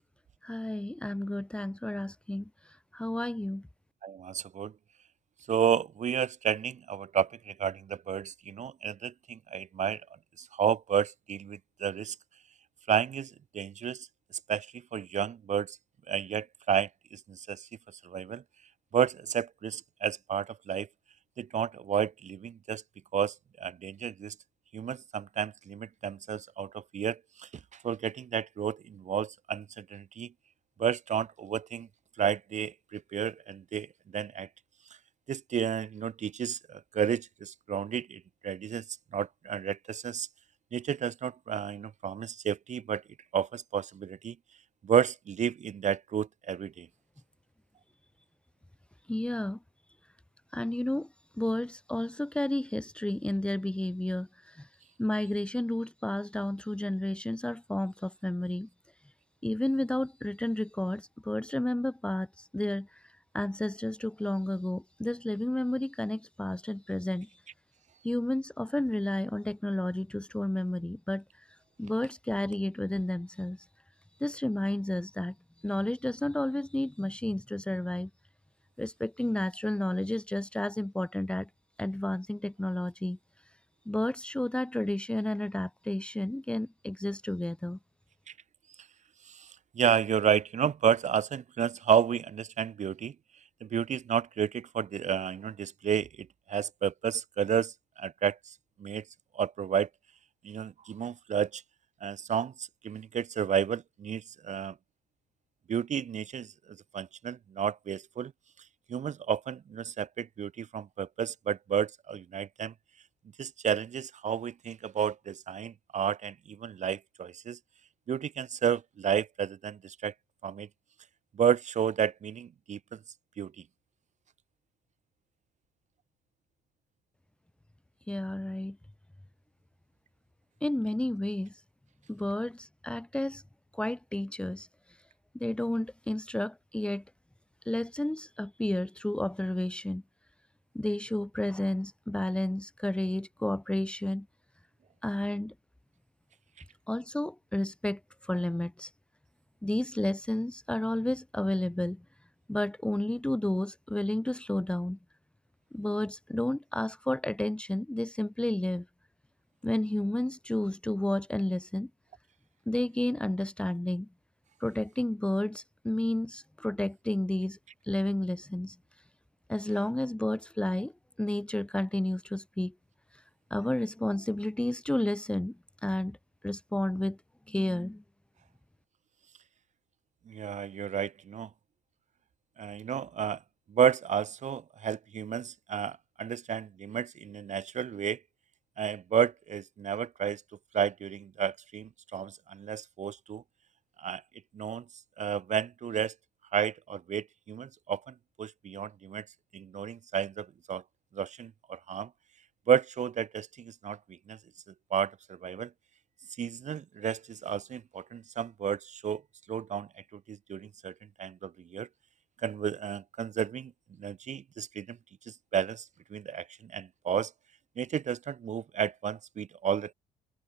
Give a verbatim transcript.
Hi, I'm good. Thanks for asking. How are you? I am also good. So we are standing our topic regarding the birds. You know, another thing I admire on is how birds deal with the risk. Flying is dangerous, especially for young birds, and yet flight is necessary for survival. Birds accept risk as part of life. They don't avoid living just because uh, danger exists. Humans sometimes limit themselves out of fear, forgetting that growth involves uncertainty. Birds don't overthink flight; they prepare and they then act. This uh, you know, teaches uh, courage is grounded in readiness, not uh, recklessness. Nature does not uh, you know, promise safety, but it offers possibility. Birds live in that truth every day. Yeah, and you know, birds also carry history in their behavior. Migration routes passed down through generations are forms of memory. Even without written records, birds remember paths their ancestors took long ago. This living memory connects past and present. Humans often rely on technology to store memory, but birds carry it within themselves. This reminds us that knowledge does not always need machines to survive. Respecting natural knowledge is just as important as advancing technology. Birds show that tradition and adaptation can exist together. Yeah, you're right. You know, birds also influence how we understand beauty. The beauty is not created for the, uh, you know display. It has purpose. Colors attracts mates or provide you know camouflage. Uh, songs communicate survival needs. Uh, Beauty in nature is, is functional, not wasteful. Humans often you know, separate beauty from purpose, but birds uh, unite them. This challenges how we think about design, art, and even life choices. Beauty can serve life rather than distract from it. Birds show that meaning deepens beauty. Yeah, right. In many ways, birds act as quiet teachers. They don't instruct, yet lessons appear through observation. They show presence, balance, courage, cooperation, and also respect for limits. These lessons are always available, but only to those willing to slow down. Birds don't ask for attention, they simply live. When humans choose to watch and listen, they gain understanding. Protecting birds means protecting these living lessons. As long as birds fly, nature continues to speak. Our responsibility is to listen and respond with care. Yeah, you're right. You know, Uh, you know, uh, birds also help humans uh, understand limits in a natural way. A bird is never tries to fly during the extreme storms unless forced to. Uh, it knows uh, when to rest, hide, or wait. Humans often push beyond limits, ignoring signs of exhaust- exhaustion or harm. Birds show that resting is not weakness; it's a part of survival. Seasonal rest is also important. Some birds show slow down activities during certain times of the year Conver- uh, conserving energy. This rhythm teaches balance between the action and pause. Nature does not move at one speed all the time.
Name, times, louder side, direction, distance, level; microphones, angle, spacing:
voice 1, 0.4-3.6 49.1-49.6 50.5-51.1 51.4-54.7 55.0-58.7 59.4-63.0 63.3-67.3 68.0-71.2 71.8-73.6 74.2-75.3 75.6-78.1 78.8-81.5 81.8-83.2 83.9-87.8 128.1-128.8 130.6-131.5 132.1-133.4 133.7-134.7 135.4-137.0 137.7-140.0 140.7-144.3 145.0-145.5 146.9-148.9 149.6-152.0 152.5-155.0 155.7-158.9 159.6-161.9 162.7-164.1 164.6-167.6 167.9-168.8 169.5-170.9 171.2-172.7 173.5-175.6 175.8-176.2 176.4-177.2 177.5-178.0, left 1 dB, 5° left, 2.2 m, -31 dB
voice 2, 4.0-4.7 5.5-10.0 10.4-12.1 12.9-14.1 14.5-15.8 16.1-17.7 18.0-18.4 18.9-20.9 21.4-22.8 23.1-24.3 24.7-27.5 27.8-30.3 30.8-31.9 32.2-34.5 35.3-38.8 39.1-40.3 40.7-43.0 43.3-44.4 44.8-46.9 89.3-89.5 89.7-93.1 93.6-99.0 99.3-99.9 100.4-101.6 102.0-104.7 105.7-108.3 108.9-112.7 113.4-117.6 118.1-120.1 120.4-120.7 121.3-123.0 123.4-123.5 180.3-181.5 182.6-183.4 183.7-188.2 188.8-190.4 190.7-193.4 194.0-194.2 194.5-194.8 195.2-196.1 196.5-199.2 199.5-200.8 201.1-202.1 202.7-204.0 204.3-204.4 204.9-205.7 206.4-209.2 209.5-210.9 211.2-211.9 212.4-213.7 214.0-215.0 215.3-217.3 217.8-219.9, right 8 dB, 45° right, 2.9 m, -31 dB
cardioid pair, 110°, 17 cm